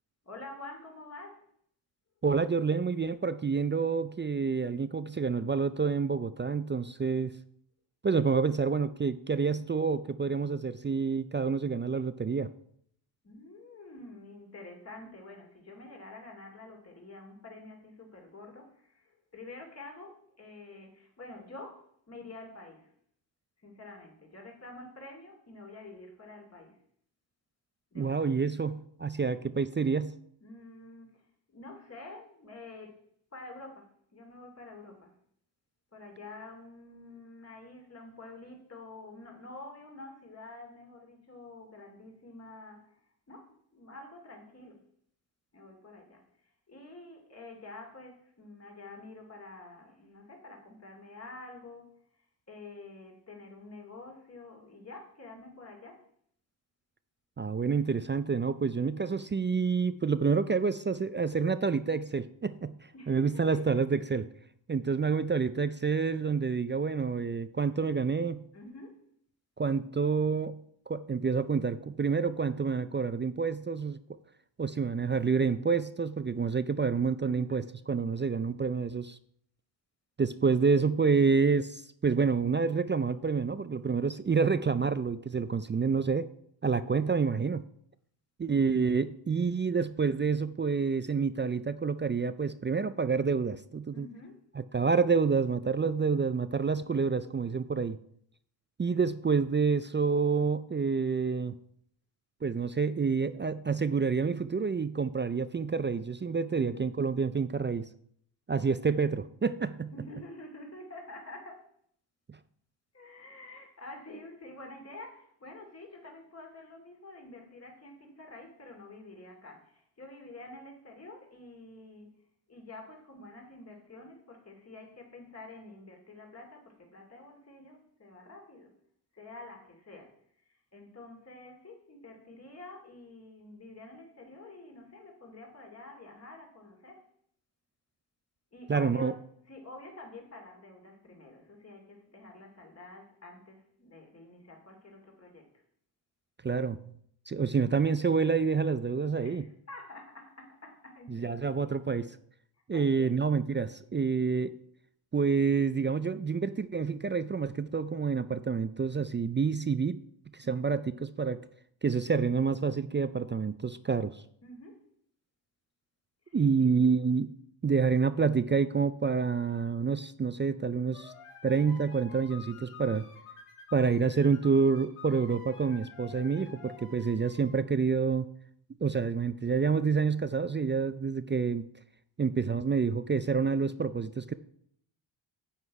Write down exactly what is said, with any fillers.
Hola Juan, ¿cómo vas? Hola, Jorlen, muy bien. Por aquí viendo que alguien como que se ganó el baloto en Bogotá, entonces, pues me pongo a pensar, bueno, ¿qué, qué harías tú o qué podríamos hacer si cada uno se gana la lotería? Mmm, interesante. Bueno, si yo me llegara a ganar la lotería, un premio así súper gordo, primero que hago, eh, bueno, yo me iría del país, sinceramente. Yo reclamo el premio y me voy a vivir fuera del país, de Wow, una. ¿y eso? ¿Hacia qué país te irías? Mm, no sé, eh, para Europa. Yo me voy para Europa. Por allá una isla, un pueblito, no, no obvio una ciudad, mejor dicho, grandísima, no, algo tranquilo, me voy por allá. Y eh, ya pues mm, allá miro para, no sé, para comprarme algo, eh, tener un negocio y ya, quedarme por allá. Ah, bueno, interesante, ¿no? Pues yo en mi caso sí, pues lo primero que hago es hacer, hacer una tablita de Excel. A mí me gustan las tablas de Excel. Entonces me hago mi tablita de Excel donde diga, bueno, eh, cuánto me gané, Ujú. cuánto, cu- empiezo a apuntar cu- primero cuánto me van a cobrar de impuestos o, si cu- o si me van a dejar libre de impuestos, porque como eso hay que pagar un montón de impuestos cuando uno se gana un premio de esos. Después de eso, pues, pues bueno, una vez reclamado el premio, ¿no? Porque lo primero es ir a reclamarlo y que se lo consignen, no sé, a la cuenta, me imagino. Eh, y después de eso, pues en mi tablita colocaría, pues primero pagar deudas, tu, tu, tu, Ujú. acabar deudas, matar las deudas, matar las culebras, como dicen por ahí. Y después de eso, eh, pues no sé, eh, a- aseguraría mi futuro y compraría finca raíz. Yo sí invertiría aquí en Colombia en finca raíz. Así esté Petro. Ah, sí, sí, buena idea. Bueno, sí, yo también puedo hacer lo mismo de invertir aquí en finca raíz, pero no viviría acá. Yo viviría en el exterior y, y ya pues con buenas inversiones, porque sí hay que pensar en invertir la plata, porque plata de bolsillo se va rápido, sea la que sea. Entonces, sí, invertiría y viviría en el exterior y no sé, me pondría por allá a viajar, a conocer. Y Claro, obvio, no. sí, obvio también pagar deudas primero. Eso sí, hay que dejarlas saldadas antes de, de iniciar cualquier otro proyecto. Claro. Si- O si no, también se vuela y deja las deudas ahí. Y ya se va a Sí, otro país. Eh, ok. no, mentiras. Eh, pues digamos, yo, yo invertiría en finca raíz, pero más que todo como en apartamentos así, bis y VIP, que sean baraticos para que, que eso se arrienda más fácil que apartamentos caros. Ujú. Sí, sí, sí. Y dejaré una plática ahí como para unos, no sé, tal unos treinta cuarenta milloncitos para, para ir a hacer un tour por Europa con mi esposa y mi hijo, porque pues ella siempre ha querido, o sea, imagínate, ya llevamos diez años casados y ella desde que empezamos me dijo que ese era uno de los propósitos que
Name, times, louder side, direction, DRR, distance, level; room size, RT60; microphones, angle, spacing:
voice 1, 0.2-1.5 13.2-22.9 23.6-26.8 27.9-28.3 30.4-33.0 33.3-35.1 35.9-44.8 45.5-56.1 62.9-63.8 68.5-69.1 77.3-77.7 93.9-94.4 106.5-106.9 109.9-111.7 112.9-122.1 122.5-128.7 129.1-130.2 130.5-137.1 138.5-139.2 139.5-145.5 149.2-151.4 152.7-153.2 160.4-160.8 164.4-164.9 166.3-167.0, left 2 dB, 30° left, 3 dB, 2.6 m, -48 dB
voice 2, 2.2-7.4 8.0-12.5 27.9-30.1 57.4-62.8 63.1-64.3 64.7-68.4 69.6-70.6 70.9-74.0 74.6-79.2 80.2-86.3 86.6-87.6 88.4-94.1 94.6-98.0 98.8-101.6 102.4-107.8 108.5-109.9 138.7-139.1 146.4-146.8 147.3-149.5 151.1-152.2 152.7-154.5 155.1-160.0 160.3-161.4 161.8-164.2 166.3-167.3 167.6-171.1 171.4-173.0 173.7-178.3 178.8-181.7 182.2-184.3, right 5 dB, 25° right, 13 dB, 0.4 m, -28 dB
sound 1, 170.9-177.6, left 5 dB, 85° left, 1.6 m, -50 dB
9.9 x 8.1 x 4.7 m, 0.66 s
cardioid pair, 70°, 49 cm